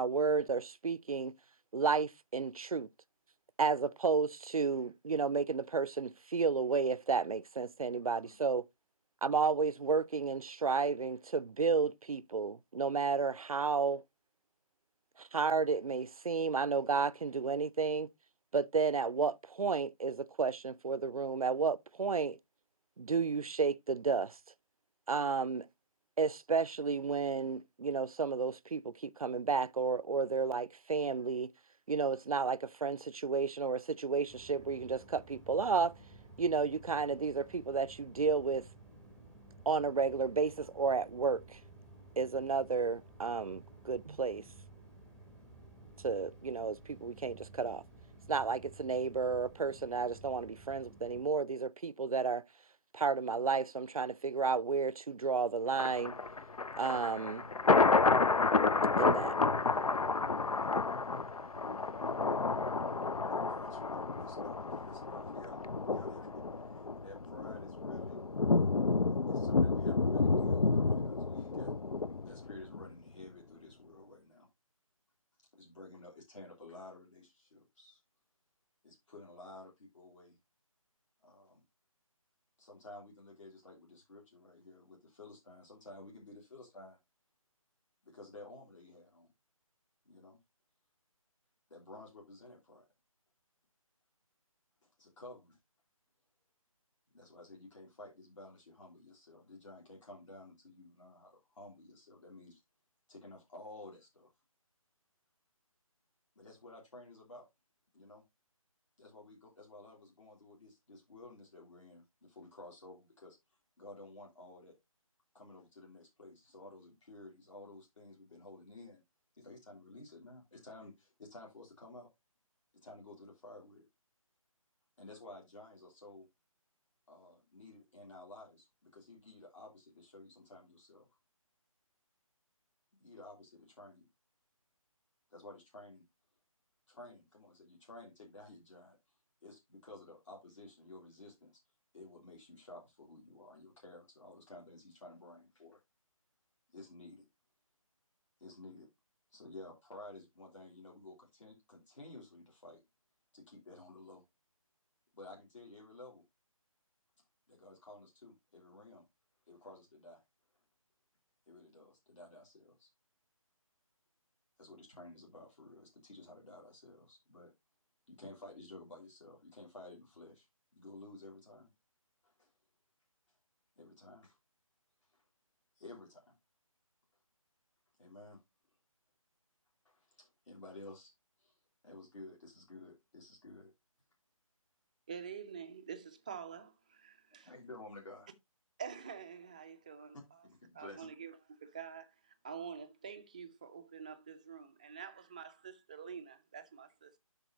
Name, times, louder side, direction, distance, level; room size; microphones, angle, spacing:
voice 1, 0.0-1.4 1.7-2.9 3.6-8.7 9.2-14.0 15.2-18.1 18.5-22.4 23.0-24.4 25.1-25.7 26.2-31.5 31.9-35.9 36.4-38.7 39.7-41.6 42.2-44.4 46.0-47.8 48.3-52.4 52.9-56.2 56.8-57.5 59.0-59.3, right 5 dB, 75° right, 0.5 m, -32 dB
voice 2, 8.0-8.3 63.3-65.6 65.9-68.2 69.1-71.7 72.2-74.5 75.5-78.0 78.8-80.4 81.2-81.6 82.6-87.0 88.0-89.3 90.0-90.4 91.7-92.8 94.8-95.6 97.1-102.6 103.1-104.3 106.3-107.5 107.9-108.2 109.0-113.4 113.8-114.8 115.3-119.0 119.4-122.1 122.8-123.9 125.0-126.3 127.1-131.1 133.0-134.1 135.3-136.0 136.9-139.0 139.4-141.5 141.9-145.8 146.7-147.3 148.4-148.9 149.3-152.8 153.3-154.2 155.1-156.2 157.5-159.0 159.5-160.2 161.5-162.9 164.6-167.5 168.1-170.5 170.7-171.7 172.2-172.5 173.8-174.4 175.8-176.3 178.0-178.4 179.8-181.1 181.4-181.5 181.8-183.7 187.4-188.3 190.4-191.1, left 2 dB, 60° left, 3.1 m, -53 dB
sound 1, 34.3-51.2, right 2 dB, 5° left, 0.9 m, -55 dB
Thunder, 55.7-72.9 73.2-73.3, left 4 dB, 80° left, 0.6 m, -30 dB
voice 3, 185.1-187.5 188.8-190.5 190.7-197.1, right 7 dB, 15° right, 0.4 m, -47 dB
12.0 x 4.1 x 2.8 m
figure-of-eight pair, 150°, 18 cm